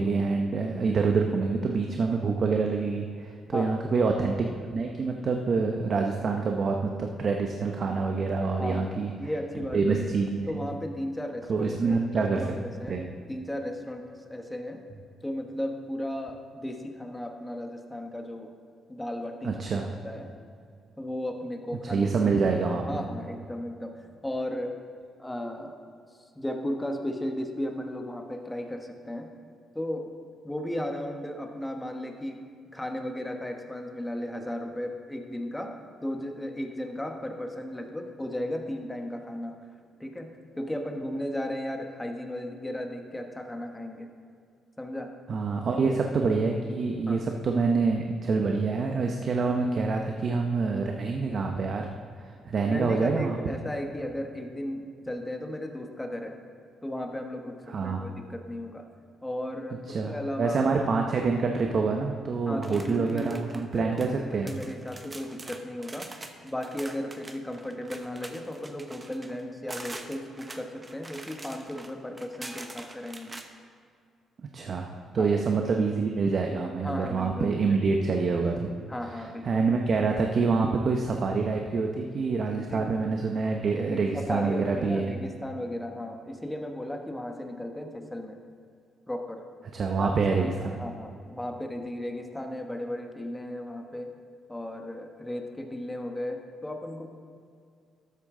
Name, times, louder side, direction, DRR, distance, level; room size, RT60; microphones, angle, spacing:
voice 1, 0.0-9.1 9.7-10.7 11.5-12.4 12.9-13.1 19.4-19.9 21.8-23.0 45.3-51.9 52.2-53.5 57.7-58.0 59.9-64.6 74.5-78.7 79.4-85.1 89.7-90.8, right 4 dB, 50° right, 3 dB, 0.8 m, -26 dB
voice 2, 8.6-10.1 10.5-13.0 13.3-14.8 15.2-18.5 18.9-20.3 21.0-22.3 22.9-24.8 25.2-25.8 26.3-29.3 29.7-30.1 30.4-32.4 32.7-35.7 36.0-39.7 40.0-44.1 44.8-45.1 45.7-45.9 47.1-47.2 52.6-56.4 56.8-58.9 59.2-60.8 62.4-66.1 66.4-73.4 75.2-75.3 76.8-77.8 78.9-79.6 82.7-82.9 83.9-88.4 89.1-89.4 90.0-94.1 94.5-97.1, left 1 dB, 10° left, 4 dB, 1.2 m, -35 dB
sound 1, 62.6-64.1 64.5-73.5, right 2 dB, 20° right, 0.9 m, -44 dB
12.5 x 8.3 x 3.8 m, 2.3 s
cardioid pair, 90°, 0 cm